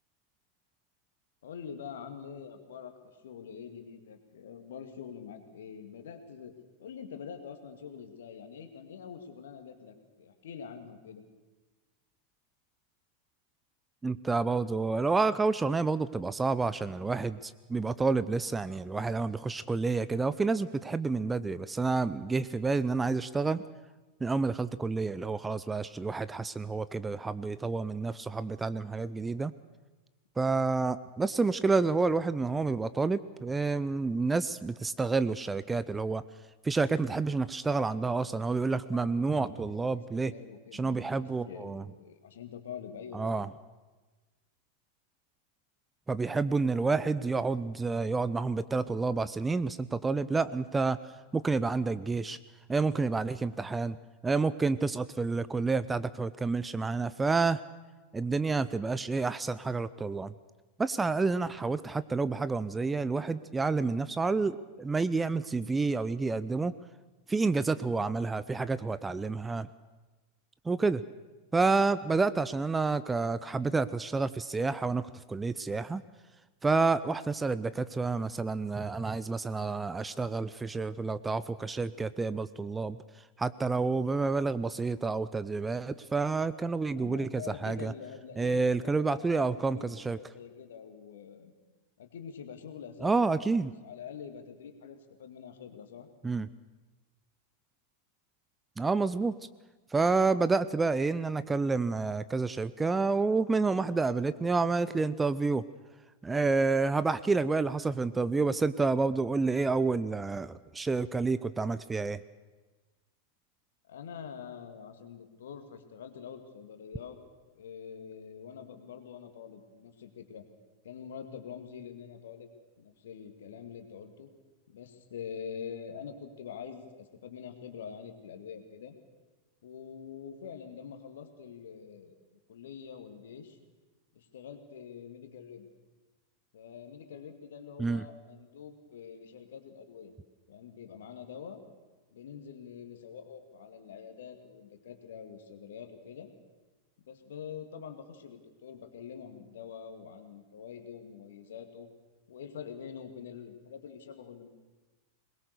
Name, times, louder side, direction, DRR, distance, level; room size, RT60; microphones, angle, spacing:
voice 1, 1.4-2.9 3.2-6.5 6.8-11.2 38.9-43.4 86.9-91.5 92.0-96.1 113.9-117.2 117.6-120.4 120.8-122.5 122.8-124.3 124.7-129.0 129.6-132.2 132.5-133.6 134.1-135.7 136.5-140.1 140.5-141.6 142.1-146.3 147.0-151.9 152.3-154.5, left 7 dB, 60° left, 7 dB, 2.3 m, -45 dB
voice 2, 14.0-23.6 24.2-29.5 30.4-36.2 36.6-40.3 40.7-41.9 43.1-43.5 46.1-52.4 52.7-54.0 54.2-57.6 58.1-60.3 60.8-66.7 67.3-69.7 70.6-71.0 71.5-76.0 76.6-83.0 83.4-87.9 88.4-90.2 93.0-93.7 96.2-96.5 98.8-99.3 99.9-105.6 106.2-112.2 137.8-138.0, right 4 dB, 10° right, 15 dB, 0.6 m, -29 dB
22.5 x 20.5 x 6.7 m, 1.2 s
figure-of-eight pair, 90°, 0 cm